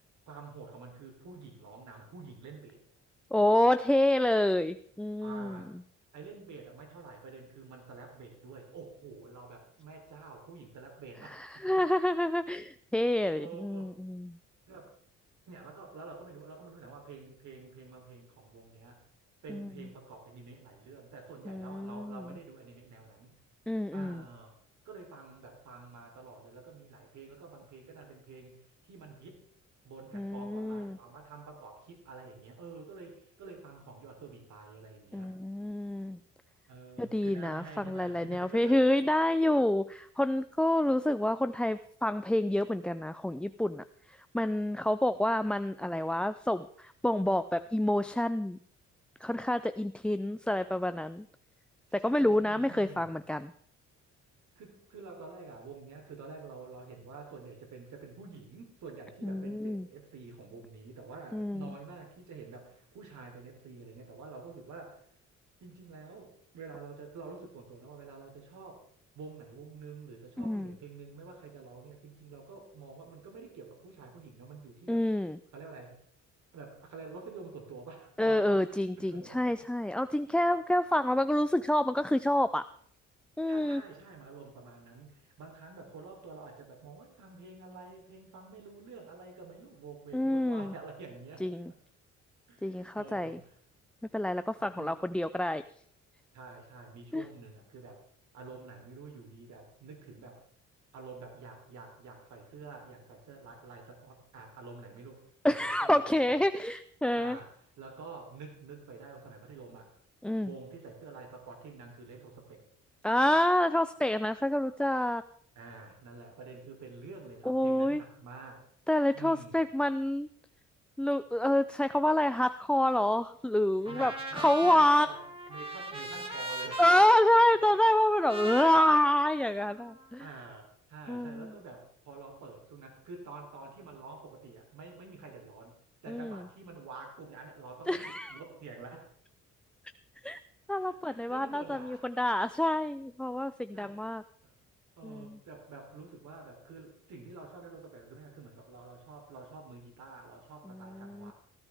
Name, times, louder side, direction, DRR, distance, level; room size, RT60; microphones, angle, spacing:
voice 1, 0.2-2.8 5.2-5.7 6.1-11.7 13.4-13.9 14.7-14.9 15.5-19.0 19.4-23.3 23.9-24.6 24.9-29.4 29.8-35.3 36.7-38.8 52.0-53.1 54.6-65.0 65.6-68.8 69.1-75.0 75.5-75.9 76.5-79.5 83.4-91.4 92.5-93.6 94.8-95.0 96.3-98.0 98.3-100.4 100.9-106.4 107.1-109.9 110.4-112.6 115.6-118.6 119.1-119.6 123.9-125.2 125.5-126.8 127.4-127.5 130.2-135.7 136.0-139.1 140.7-142.1 143.7-144.1 144.4-144.5 145.0-151.3, right 4 dB, 70° right, 2 dB, 3.5 m, -48 dB
voice 2, 3.3-5.6 11.3-14.4 19.5-19.7 21.5-22.2 23.7-24.2 30.1-31.0 35.1-36.2 37.0-48.6 49.2-51.3 51.9-53.5 59.2-59.9 61.3-61.7 70.4-70.7 74.9-75.4 78.2-82.7 83.4-83.8 90.1-90.7 91.4-91.7 92.6-93.4 94.1-95.6 97.1-97.2 105.4-107.4 110.2-110.5 113.0-115.2 117.5-118.0 118.9-120.3 121.0-125.1 126.8-130.3 131.1-131.5 136.1-136.4 137.9-138.4 140.2-140.4 140.7-144.2 145.0-145.4 150.8-151.3, left 1 dB, 5° left, 11 dB, 0.4 m, -28 dB
Trumpet, 123.9-130.1, right 1 dB, 20° right, 2.7 m, -40 dB
15.0 x 14.0 x 3.5 m, 0.63 s
cardioid pair, 90°, 30 cm